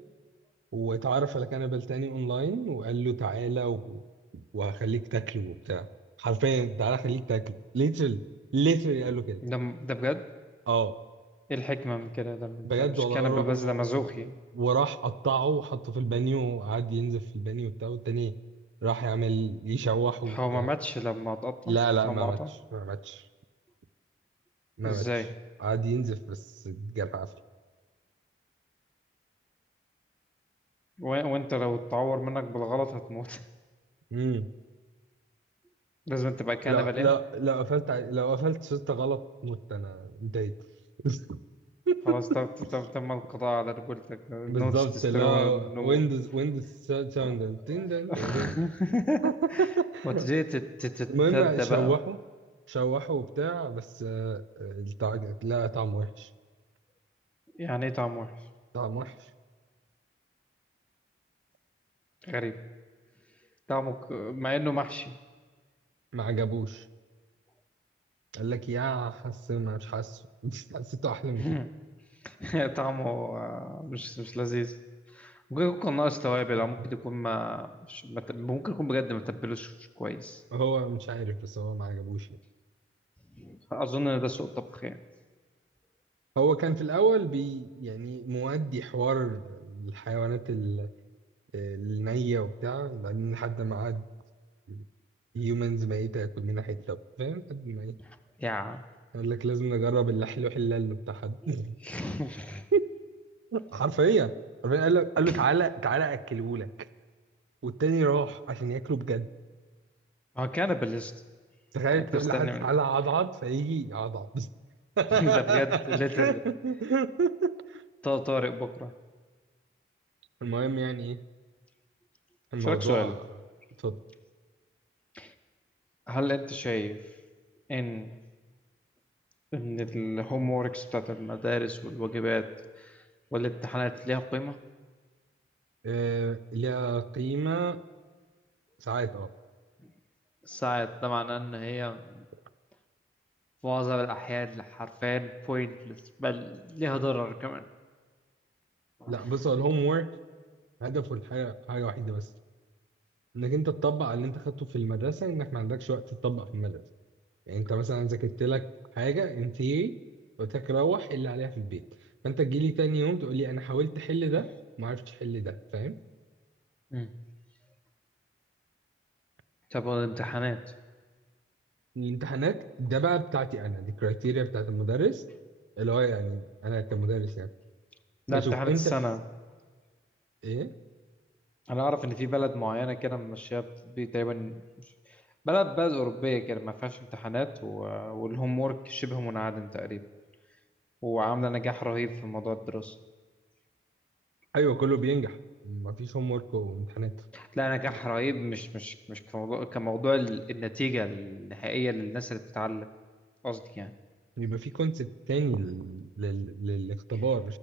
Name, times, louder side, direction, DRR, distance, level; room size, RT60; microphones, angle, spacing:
voice 1, 0.7-4.0 4.3-5.9 6.2-8.3 8.5-9.4 10.7-10.9 12.6-14.1 14.5-18.3 18.8-20.7 21.7-22.4 22.7-23.2 24.8-25.0 25.6-26.4 26.6-27.3 34.1-34.5 36.7-40.5 41.0-41.4 41.9-42.2 44.5-48.6 49.2-50.3 51.1-52.2 52.7-56.3 58.7-59.1 66.1-66.8 68.3-71.5 80.5-82.3 86.4-90.9 91.5-94.0 94.7-94.8 95.3-98.0 99.1-101.8 102.7-102.9 103.5-104.4 104.6-106.7 107.6-109.3 111.7-114.5 115.0-117.8 120.4-121.2 122.5-123.1 123.8-124.0 135.8-137.8 138.8-139.3 149.1-150.1 150.8-152.2 153.3-156.8 157.5-158.7 159.0-160.0 160.4-161.8 162.2-164.5 164.8-166.0 172.0-175.2 175.8-177.5 178.3-179.0 180.4-180.7 194.5-195.4 195.6-197.1 204.4-207.6, right 5 dB, 90° right, 17 dB, 0.4 m, -29 dB
voice 2, 9.4-10.3 11.5-14.4 20.3-21.8 22.0-22.5 24.8-25.3 31.0-33.4 36.1-37.1 42.1-46.0 47.2-47.4 47.7-49.7 50.0-52.0 57.6-58.3 62.2-62.6 63.7-65.1 71.4-71.7 72.2-74.8 75.1-80.4 83.4-85.0 98.4-98.9 101.8-102.6 105.3-105.4 110.4-111.1 111.9-112.7 115.1-116.4 118.0-118.9 122.6-123.2 125.1-125.3 126.1-127.0 127.7-128.2 129.5-132.5 132.8-133.0 133.3-134.6 139.8-139.9 140.5-142.2 143.6-147.7 149.0-149.3 166.9-167.1 169.7-170.6 178.3-179.2 181.7-184.6 185.4-190.0 191.0-192.9 197.3-202.9 203.4-203.9, left 1 dB, 5° left, 9 dB, 0.4 m, -31 dB
13.0 x 6.8 x 8.5 m, 1.5 s
head